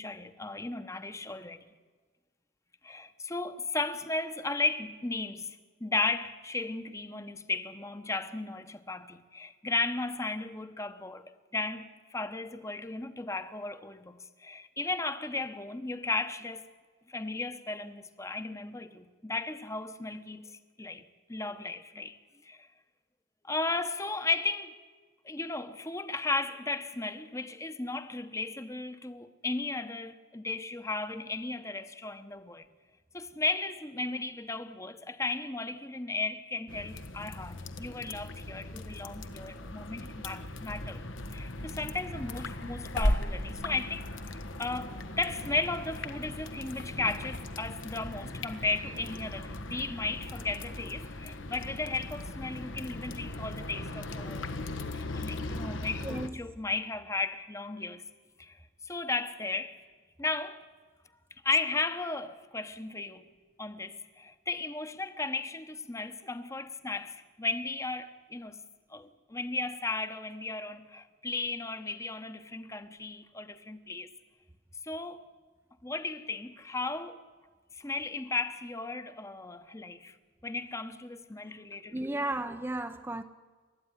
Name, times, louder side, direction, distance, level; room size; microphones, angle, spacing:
voice 1, 0.0-1.6 2.8-16.7 17.1-22.7 23.4-24.8 25.2-32.6 33.1-41.0 41.3-54.5 54.9-58.0 58.4-58.6 58.8-59.8 60.2-60.7 61.4-63.2 63.6-68.6 68.9-74.1 74.8-75.2 75.8-77.2 77.7-80.2 80.4-82.1, left 3 dB, 15° left, 1.0 m, -35 dB
sound 1, 36.7-56.3, left 2 dB, 85° left, 1.5 m, -40 dB
sound 2, 41.1-47.4, equal, 70° left, 3.1 m, -36 dB
voice 2, 56.0-56.4 81.9-83.2, right 1 dB, 10° right, 0.6 m, -34 dB
30.0 x 13.5 x 9.8 m
head